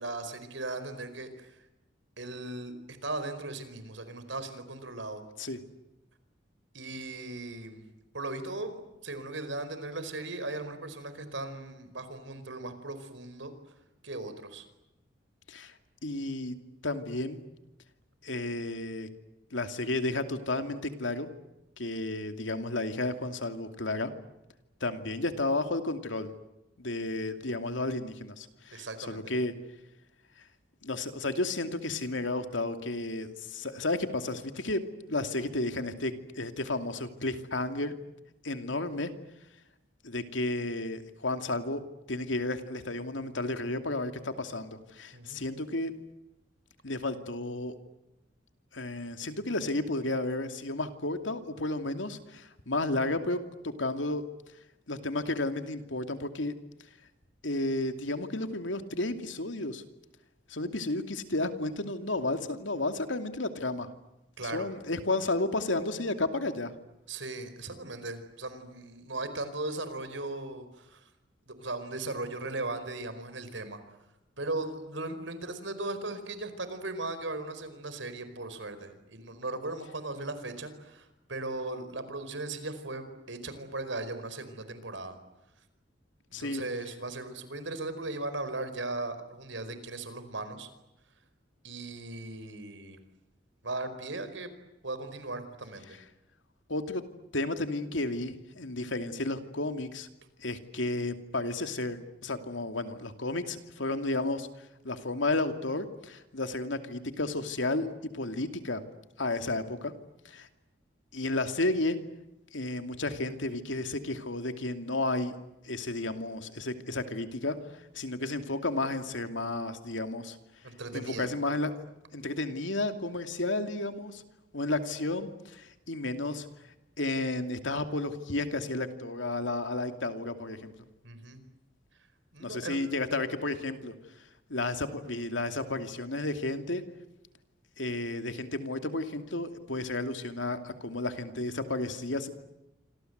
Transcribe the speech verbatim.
Hacer y quiere dar a entender que él estaba dentro de sí mismo, o sea, que no estaba siendo controlado. Sí. Y por lo visto, según lo que da a entender la serie, hay algunas personas que están bajo un control más profundo que otros. Y también eh, la serie deja totalmente claro que, digamos, la hija de Juan Salvo, Clara, también ya estaba bajo el control de, digamos, los alienígenas. Solo Exactamente. que, no sé, o sea, yo siento que sí me hubiera gustado que, sa- ¿sabes qué pasa? Viste que la serie te deja en este, este famoso cliffhanger enorme de que Juan Salvo tiene que ir al al Estadio Monumental de River para ver qué está pasando. Ujú. Siento que le faltó, eh, siento que la serie podría haber sido más corta o por lo menos más larga, pero tocando los temas que realmente importan, porque eh, digamos que los primeros tres episodios son episodios que si te das cuenta no, no avanza, no avanza realmente la trama. Claro. Son, es Juan Salvo paseándose de acá para allá. Sí, exactamente. O sea, no hay tanto desarrollo, o sea, un desarrollo relevante, digamos, en el tema. Pero lo, lo interesante de todo esto es que ya está confirmada que va a haber una segunda serie, por suerte. Y no, no recuerdo más cuándo va a ser la fecha, pero la producción en sí ya fue hecha como para que haya una segunda temporada. Sí, Entonces va a ser súper interesante porque ahí van a hablar ya a profundidad de quiénes son los manos y va a dar pie a que pueda continuar justamente. otro tema también que vi, en diferencia de los cómics, es que parece ser, o sea, como, bueno, los cómics fueron, digamos, la forma del autor de hacer una crítica social y política a esa época. Y en la serie, eh, mucha gente vi que se quejó de que no hay ese, digamos, ese- esa crítica, sino que se enfoca más en ser más, digamos, Entretenida. enfocarse más en la entretenida, comercial, digamos, o en la acción, y menos en estas apologías que hacía el actor a la, a la dictadura, por ejemplo. Ujú. No No, sé si el- llegaste a ver que, por ejemplo, las, desap- vi- las desapariciones de gente, eh, de gente muerta, por ejemplo, puede ser alusión a, a cómo la gente desaparecía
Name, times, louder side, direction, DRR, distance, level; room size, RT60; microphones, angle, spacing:
voice 1, 0.0-1.6 2.2-2.7 3.0-5.2 6.7-7.8 8.1-13.5 14.0-14.7 28.7-29.2 45.1-45.4 64.4-64.7 67.1-71.0 71.5-73.8 74.4-85.2 86.4-90.7 91.6-93.0 93.6-94.5 94.8-96.0 120.6-121.3 131.0-131.4 132.3-132.8, right 2 dB, 85° right, 11 dB, 4.7 m, -38 dB
voice 2, 16.0-16.6 16.8-17.4 18.2-19.1 19.5-21.3 21.8-24.1 24.8-26.3 26.8-29.5 30.8-37.9 38.4-39.1 40.0-41.8 42.1-45.9 46.8-47.7 48.7-54.2 54.9-56.5 57.4-59.8 60.5-63.9 64.4-66.7 86.3-86.6 96.7-97.0 97.3-100.1 100.4-104.5 104.8-107.9 108.1-108.8 109.2-109.9 110.2-110.5 111.1-112.0 112.5-115.3 115.6-117.6 117.9-120.4 120.9-121.7 122.1-124.2 124.5-126.5 127.0-130.7 132.4-133.9 134.5-136.8 137.8-142.3, left 2 dB, 90° left, 8 dB, 2.6 m, -32 dB
27.0 x 26.0 x 8.1 m, 0.94 s
head